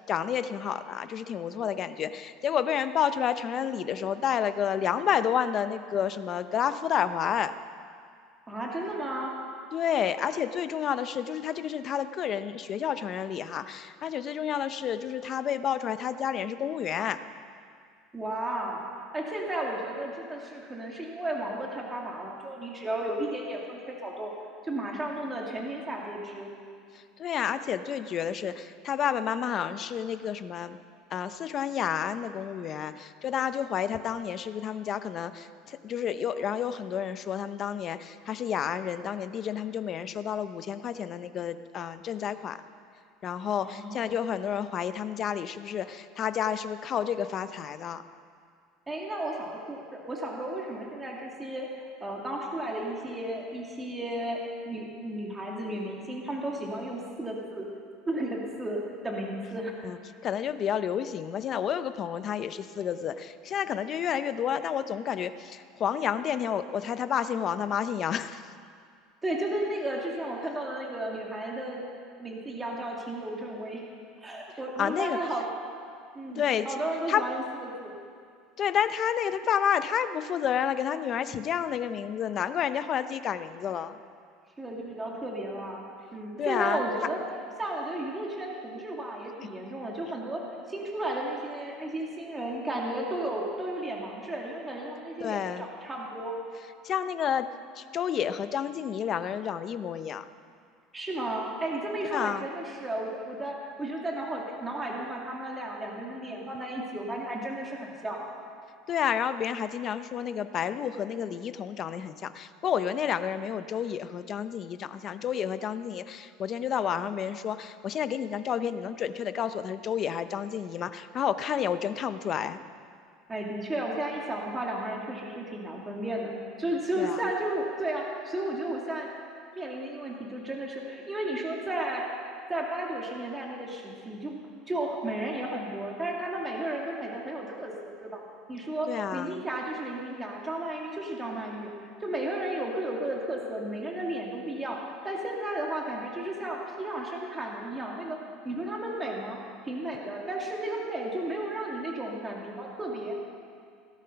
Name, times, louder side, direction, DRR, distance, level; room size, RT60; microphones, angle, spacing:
voice 1, 0.1-7.5 9.7-17.2 27.2-30.8 31.1-42.6 43.2-48.0 59.8-60.0 60.2-68.4 74.8-75.2 76.3-76.7 77.1-77.2 78.6-84.0 86.4-86.8 95.2-95.7 96.8-97.5 97.8-100.2 102.1-102.5 108.9-122.6 127.0-127.2 138.9-139.4, left 8 dB, 35° left, 12 dB, 0.6 m, -30 dB
voice 2, 8.5-9.3 18.1-18.8 19.1-24.3 24.6-26.5 43.6-44.1 48.9-54.4 54.7-57.7 58.1-58.8 59.0-59.7 69.2-71.8 72.2-73.8 74.2-75.5 76.1-78.0 84.6-85.8 86.1-87.2 87.6-90.4 90.7-96.3 100.9-108.2 123.3-126.3 126.6-129.1 129.5-132.0 132.5-134.4 134.7-138.2 138.5-141.7 142.0-148.2 148.4-149.4 149.6-153.2, right 1 dB, 10° right, -2 dB, 2.0 m, -33 dB
17.5 x 12.5 x 5.8 m, 2.2 s
cardioid pair, 155°, 0 cm